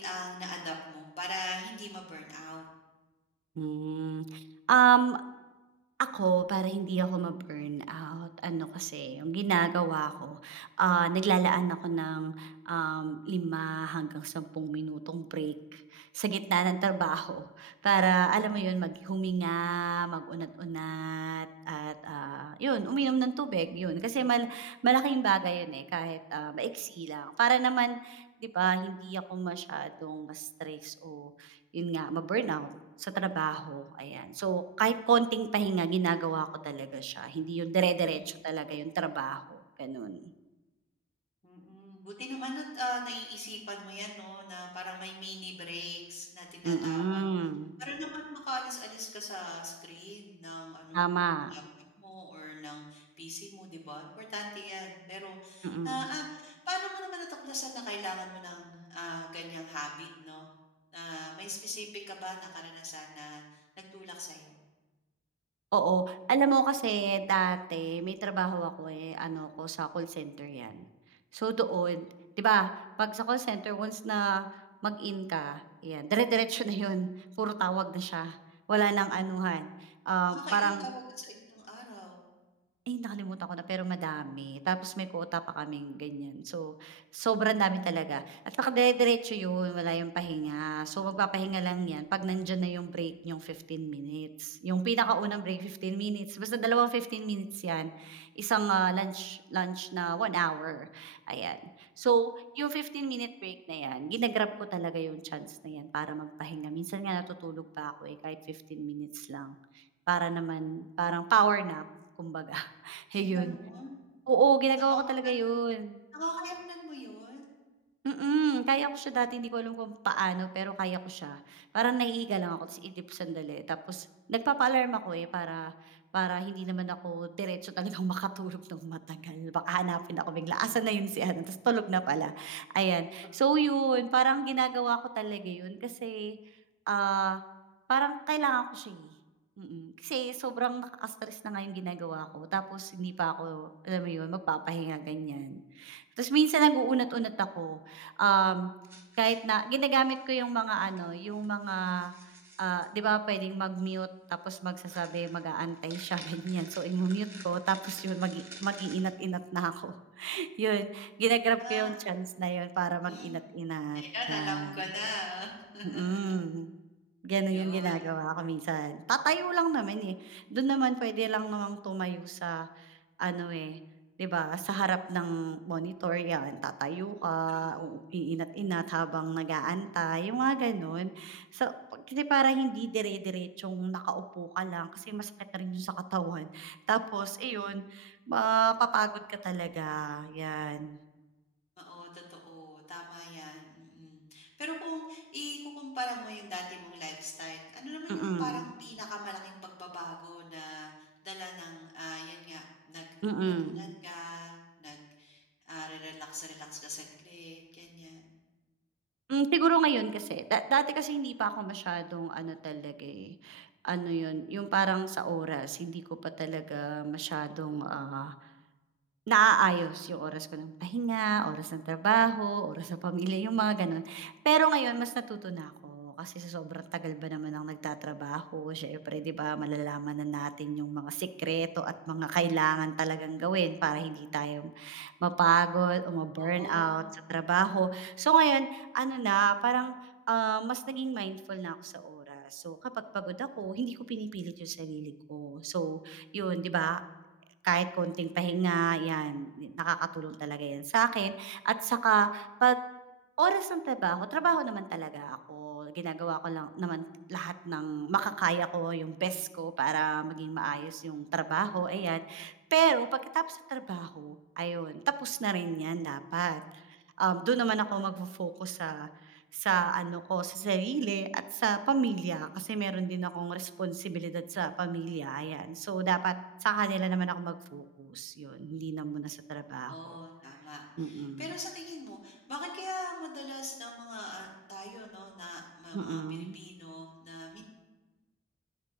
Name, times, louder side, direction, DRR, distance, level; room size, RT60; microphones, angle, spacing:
voice 1, 0.0-2.6 38.0-38.2 38.6-38.8 41.4-47.2 47.8-51.6 52.0-60.5 60.9-64.6 80.3-82.3 113.1-114.0 114.8-115.4 116.1-117.5 161.6-162.0 163.0-163.5 163.9-166.0 166.3-166.4 167.5-168.0 177.5-178.1 191.8-208.4 236.4-237.1 261.9-262.2 279.9-287.6, equal, 35° left, 1 dB, 1.1 m, -41 dB
voice 2, 3.6-4.4 4.7-5.2 6.0-32.7 33.0-40.2 46.6-47.7 50.9-51.5 55.6-56.0 65.7-70.8 71.3-72.1 72.4-74.5 74.8-78.4 78.7-79.7 80.1-80.8 82.9-101.6 102.0-109.6 110.1-111.8 112.2-113.6 114.3-116.0 118.0-125.7 126.1-136.4 136.9-137.4 137.9-139.1 139.6-148.7 149.2-152.1 152.6-164.0 164.3-164.7 165.8-166.7 167.2-172.7 173.2-173.8 174.2-191.0 198.1-198.6 203.2-203.9 209.3-218.3 219.3-237.0 237.3-240.0 240.3-247.0 247.6-252.8 253.4-266.6 267.2-269.1 269.6-280.0 281.0-281.4 285.9-286.6, right 7 dB, 90° right, 14 dB, 0.3 m, -30 dB
sound 1, 148.8-150.4 150.8-151.0 151.3-152.9 153.8-154.0 154.3-154.5 154.8-159.1, right 3 dB, 10° right, 0.5 m, -50 dB
10.5 x 3.7 x 3.7 m, 1.1 s
head